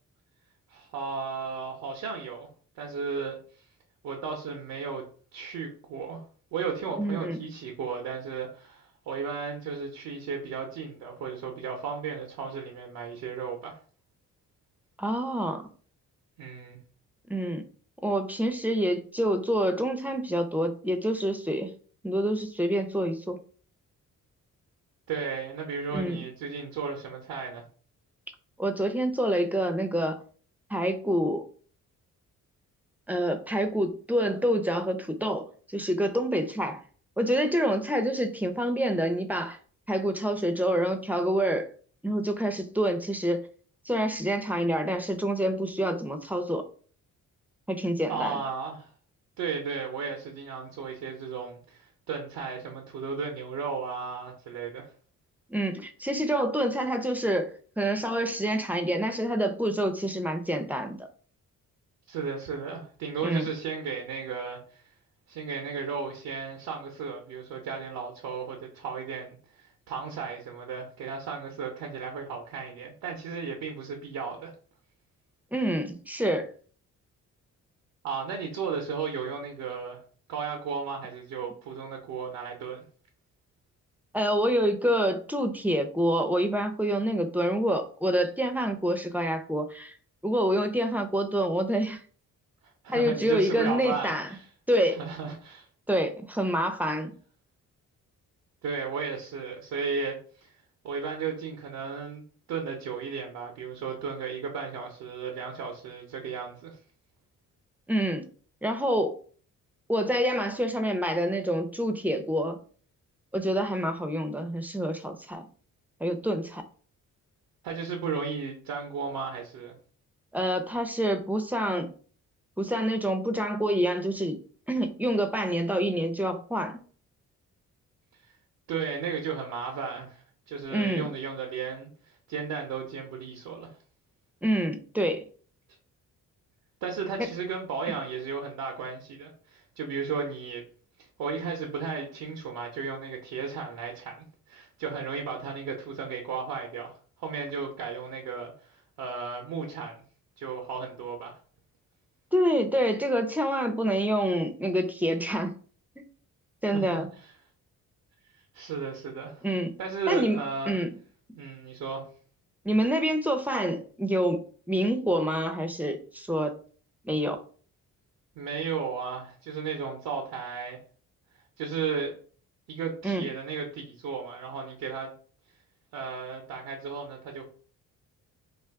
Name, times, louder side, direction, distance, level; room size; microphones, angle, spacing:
voice 1, 0.7-2.5 2.8-3.4 4.0-5.1 5.3-6.2 6.5-13.8 16.4-16.8 25.1-27.7 48.1-48.9 49.4-54.9 62.1-64.8 65.3-74.5 78.0-80.0 80.3-82.8 92.8-94.5 95.0-95.7 98.6-100.5 100.8-102.2 102.5-106.8 117.6-119.8 128.7-133.7 136.8-140.6 141.0-146.9 147.2-150.0 150.4-151.4 156.7-157.1 158.5-159.4 159.8-160.7 161.4-162.1 168.4-170.8 171.6-172.1 172.7-175.1 175.9-177.4, right 6 dB, 90° right, 0.6 m, -34 dB
voice 2, 7.0-7.4 15.0-15.6 17.3-17.6 18.0-21.7 22.0-23.4 25.9-26.2 28.6-30.2 30.7-31.5 33.1-36.8 37.2-39.6 39.9-41.7 42.0-43.5 43.9-46.7 47.7-48.4 55.5-61.1 63.2-63.5 75.5-76.5 84.1-89.9 90.2-92.0 92.9-94.3 94.7-95.0 95.9-97.1 107.9-108.3 108.6-109.2 109.9-112.6 113.3-115.5 116.0-116.6 120.3-121.9 122.6-126.8 130.7-131.1 134.4-135.2 137.2-137.3 137.9-138.0 152.3-155.6 156.0-156.1 156.6-157.1 159.4-159.7 160.1-160.9 162.6-164.4 164.7-166.6 167.0-167.4 173.0-173.3, equal, 5° right, 0.5 m, -27 dB
2.5 x 2.4 x 3.4 m
cardioid pair, 65°, 34 cm